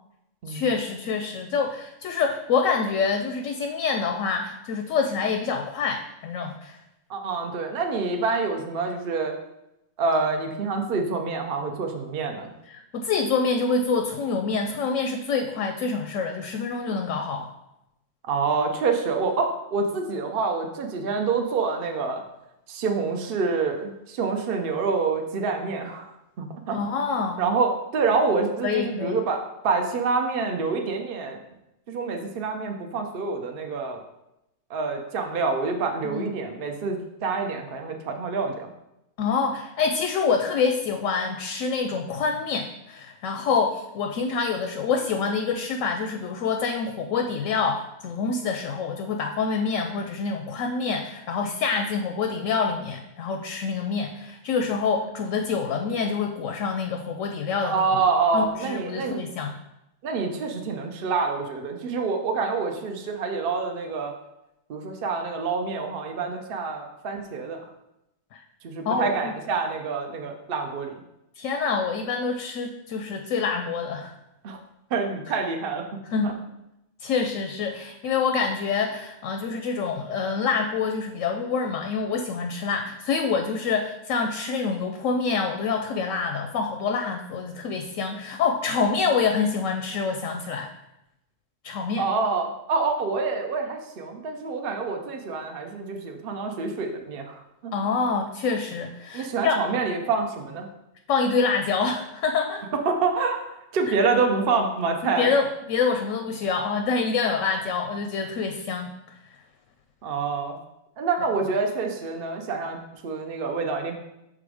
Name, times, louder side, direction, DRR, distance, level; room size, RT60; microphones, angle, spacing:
voice 1, 0.5-6.8 12.7-17.5 26.7-27.4 28.6-29.2 36.0-36.4 39.2-57.9 58.3-59.6 68.8-69.3 71.4-74.2 76.1-76.3 77.0-90.7 91.6-92.0 97.7-99.6 101.1-102.7 105.0-108.9, left 5 dB, 70° left, 5 dB, 0.8 m, -26 dB
voice 2, 7.1-9.3 10.0-12.5 18.2-22.2 22.7-26.1 26.4-26.8 27.4-31.4 31.9-34.0 34.7-38.7 57.6-59.2 60.0-64.1 64.7-67.6 68.6-70.9 74.4-74.6 74.9-76.3 92.0-97.7 99.1-100.7 102.7-105.3 110.0-110.6 111.0-114.0, right 4 dB, 55° right, 3 dB, 0.6 m, -27 dB
5.7 x 3.8 x 4.8 m, 0.87 s
omnidirectional pair, 1.6 m